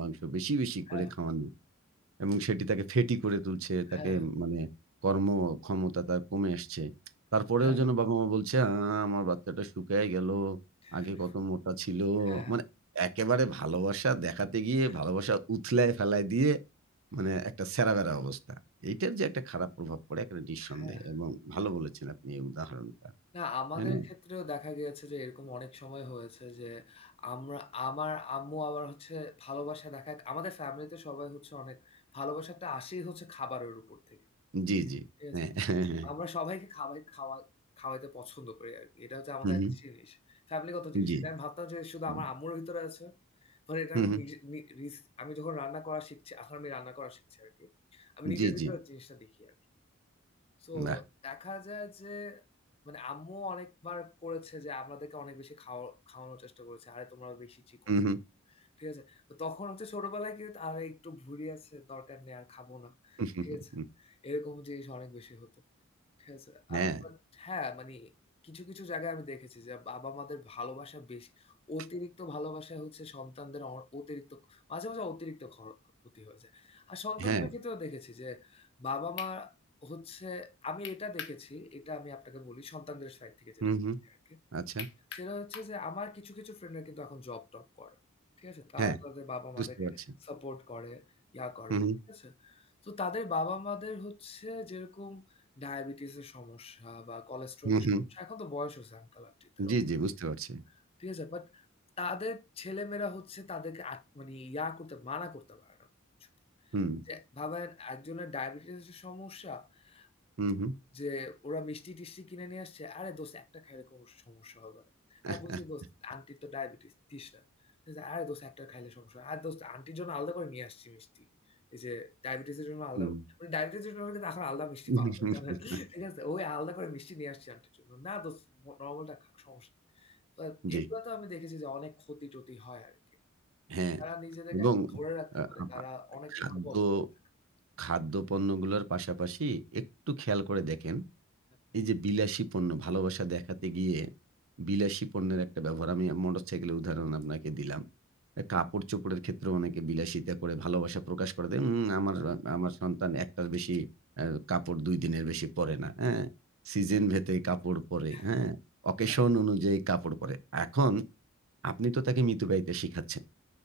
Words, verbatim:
মাংস বেশি, বেশি করে হ্যাঁ। খাওয়ানো এবং সেটি তাকে ফেটি করে তুলছে, তাকে হ্যাঁ। মানে কর্মক্ষমতা তার কমে আসছে। তারপরেও হ্যাঁ। যেন বাবা-মা বলছে, "আ আমার বাচ্চাটা শুকায় গেল। আগে কত মোটা ছিল।" হ্যাঁ। মানে একেবারে ভালোবাসা দেখাতে গিয়ে ভালোবাসা উথলায় ফেলায় দিয়ে মানে একটা ছেঁড়া-বেড়া অবস্থা। এইটার যে একটা খারাপ প্রভাব পড়ে একেবারে নিঃসন্দেহে হ্যাঁ। এবং ভালো বলেছেন আপনি এই উদাহরণটা। না তাই আমাদের না? ক্ষেত্রেও দেখা গিয়েছে যে এরকম অনেক সময় হয়েছে যে আমরা আমার আম্মু আবার হচ্ছে ভালোবাসা দেখায় আমাদের ফ্যামিলিতে সবাই হচ্ছে অনেক ভালোবাসাটা আসেই হচ্ছে খাবারের উপর থেকে। জি, জি। ঠিক আছে? হ্যাঁ, হ্যাঁ, হ্যাঁ। আমরা সবাইকে খাওয়াই খাওয়া খাওয়াইতে পছন্দ করি আরকি। এটা হচ্ছে হু, আমাদের একটা হু। জিনিস। ফ্যামিলিগত জিনিস। জি। এটা আমি ভাবতাম যে শুধু আমার হুম। আম্মুর ভিতরে আছে। পরে এটা হু, আমি হু। নিজে নি রিস আমি যখন রান্না করা শিখছি, এখন আমি রান্না করা শিখছি আরকি। আমি জি, নিজের জি। ভিতরে জিনিসটা দেখি আরকি। সো বাহ! দেখা যায় যে মানে আম্মুও অনেকবার করেছে যে আমাদেরকে অনেক বেশি খাওয়া খাওয়ানোর চেষ্টা করেছে। "আরে তোমরা বেশি চিকন হু, হু। হও।" ঠিক আছে? তো তখন হচ্ছে ছোটবেলায় কি হতো, "আরে একটু ভুঁড়ি আছে, দরকার নেই আর খাবো না।" ঠিক আছে? এরকম জিনিস অনেক বেশি হতো। ঠিক আছে? আর হ্যাঁ। বাট হ্যাঁ, মানি কিছু, কিছু জায়গায় আমি দেখেছি যে বাবা-মাদের ভালোবাসা বেশি। অতিরিক্ত ভালোবাসা হচ্ছে সন্তানদের অ অতিরিক্ত মাঝে, মাঝে অতিরিক্ত খ ক্ষতি হয়ে যায়। আর সন্তানদের হ্যাঁ। ক্ষেত্রেও দেখেছি যে বাবা-মা হচ্ছে আমি এটা দেখেছি, এটা আমি আপনাকে বলি সন্তানদের সাইড থেকে হু, যেটা হু। দেখেছি আরকি। আচ্ছা। সেটা হচ্ছে যে আমার কিছু, কিছু ফ্রেন্ডরা কিন্তু এখন জব-টব করে। ঠিক আছে? তারা হ্যাঁ, তাদের বুঝতে বাবা-মাদেরকে পারছি। সাপোর্ট করে, ইয়া হু, করে। হু। ঠিক আছে? তো তাদের বাবা-মাদের হচ্ছে যেরকম ডায়াবেটিসের সমস্যা বা হু, কোলেস্টেরলের হু। সমস্যা, এখন তো বয়স হইছে আঙ্কেল-আন্টিদেরও। জি, জি বুঝতে পারছি। ঠিক আছে? বাট তাদের ছেলেমেয়েরা হচ্ছে তাদেরকে আট মানি ইয়া করতে মানা করতে পারে না কোন কিছুতে। হুম। যে ভাবেন একজনের ডায়াবেটিসের সমস্যা হু, হু। যে ওরা মিষ্টি-টিষ্টি কিনে নিয়ে আসছে। "আরে দোস্ত একটা খাইলে কোন সমস্যা হবে না।" আমি বলছি, "দোস্ত আন্টির তো ডায়াবেটিস দিস না।" "আরে দোস্ত একটা খাইলে সমস্যা হয়।" "আরে দোস্ত আন্টির জন্য আলাদা করে নিয়ে আসছি মিষ্টি।" এই যে ডায়াবেটিসের জন্য আলাদা হুম। মানে ডায়াবেটিসের জন্য কিন্তু এখন আলাদা মিষ্টি পাওয়া যায়। জানেন? ঠিক আছে? ওই আলাদা করে মিষ্টি নিয়ে আসছি আন্টির জন্য। "না দোস্ত নরমালটা খা সমস্যা নেই।" বাট জি। এগুলাতেও আমি দেখেছি যে অনেক ক্ষতি-টতি হয় আরকি। হ্যাঁ, তারা নিজেদেরকে এবং ধরে আ রাখতে পারে। আ তারা অনেক খাদ্য উপভোগ করে থাকে। খাদ্য পণ্যগুলোর পাশাপাশি একটু খেয়াল করে দেখেন, এই যে বিলাসী পণ্য ভালোবাসা দেখাতে গিয়ে বিলাসী পণ্যের একটা ব্যবহার আমি মোটরসাইকেলের উদাহরণ আপনাকে দিলাম। এ কাপড়-চোপড়ের ক্ষেত্রেও অনেকে বিলাসিতা করে ভালোবাসা প্রকাশ করে দেয়। উম আমার আ আমার সন্তান একটার বেশি অ্যা কাপড় দুই দিনের বেশি পরে না। হ্যাঁ? সিজন ভেদে কাপড় পরে, হ্যাঁ? হ্যাঁ। অকেশন অনুযায়ী কাপড় পরে। এখন আপনি তো তাকে মিতব্যয়িতা শিখাচ্ছেন।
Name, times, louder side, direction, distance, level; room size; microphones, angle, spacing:
voice 1, 0.0-1.5 2.2-4.7 5.0-6.9 7.3-10.6 10.9-12.6 12.9-16.6 17.1-18.4 18.8-22.9 23.8-24.0 34.5-35.0 35.3-36.1 39.4-39.7 40.9-41.2 42.1-42.2 43.9-44.2 48.2-48.7 50.7-51.0 57.9-58.2 63.2-63.5 63.8-63.9 66.7-67.0 77.2-77.5 83.6-84.0 84.5-84.9 88.8-89.0 89.6-89.9 91.7-92.0 97.6-98.1 99.6-100.6 106.7-107.0 110.4-110.7 115.2-115.6 123.0-123.2 124.9-125.4 130.6-130.9 133.7-134.0 134.5-134.9 135.3-135.5 136.3-137.1 137.8-141.0 141.7-144.1 144.6-147.8 148.5-153.9 154.2-156.3 156.7-158.6 158.8-161.0 161.6-163.2, right 3 dB, 75° right, 0.6 m, -30 dB
voice 2, 3.9-4.3 7.6-7.8 10.8-11.3 12.2-12.6 14.9-15.0 20.6-21.2 23.3-34.2 35.2-35.5 36.0-37.5 37.8-43.2 43.4-49.5 50.6-52.4 52.9-57.9 58.8-63.6 64.0-65.5 66.2-68.1 68.4-75.8 76.1-79.5 79.8-83.6 85.1-88.0 88.4-90.0 90.2-91.0 91.3-95.2 95.6-97.9 98.1-99.8 101.0-101.7 102.0-105.8 107.1-110.1 110.9-117.4 117.9-121.2 121.7-129.7 130.0-133.0 134.0-134.7 135.0-136.4 136.6-136.8 152.1-152.4 158.1-158.2 159.1-159.2, left 3 dB, 30° left, 0.6 m, -41 dB
sound 1, 78.8-78.9 79.2-79.4 80.8-81.4 81.8-81.9 84.8-85.8, left 8 dB, 55° left, 1.1 m, -43 dB
6.7 x 4.3 x 5.3 m
head